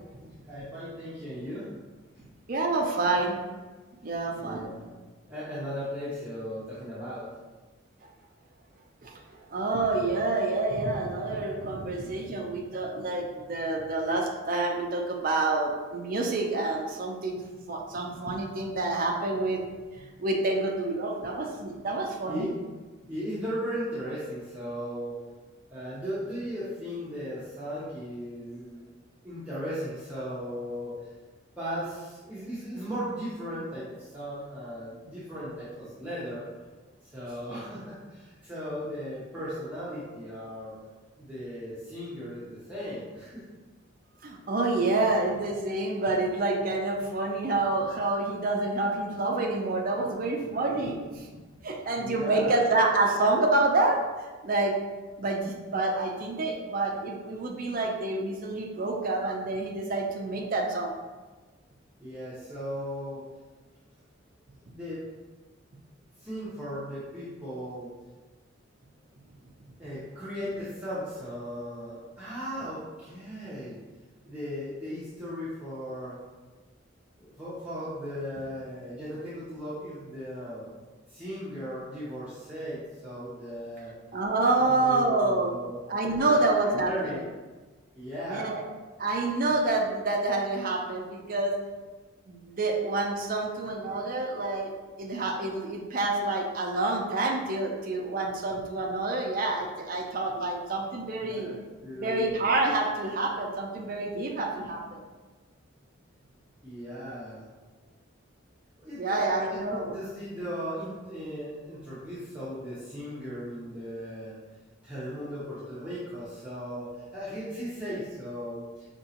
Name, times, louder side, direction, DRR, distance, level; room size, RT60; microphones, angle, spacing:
voice 1, 0.5-1.7 2.1-2.3 4.4-4.9 5.3-7.3 22.3-22.7 23.1-25.2 25.7-28.8 29.2-30.9 31.6-36.4 37.0-40.8 41.2-43.4 52.0-52.7 62.0-63.3 64.7-65.0 66.2-67.9 69.8-73.8 74.2-76.2 77.2-80.7 81.1-83.9 84.6-85.7 86.3-87.2 87.9-88.6 101.2-101.6 101.8-102.5 106.6-107.5 108.8-114.3 114.8-118.9, equal, 5° right, -11 dB, 0.8 m, -37 dB
voice 2, 2.5-3.4 4.0-4.7 9.0-9.1 9.5-17.4 17.7-19.6 20.2-22.5 44.2-51.2 51.6-54.0 54.4-54.7 55.2-60.9 84.1-85.5 85.9-87.1 88.3-88.6 89.0-91.5 92.3-94.7 95.0-101.5 101.9-105.0 109.0-109.9, right 2 dB, 45° right, 1 dB, 0.6 m, -28 dB
5.3 x 2.9 x 2.9 m, 1.3 s
head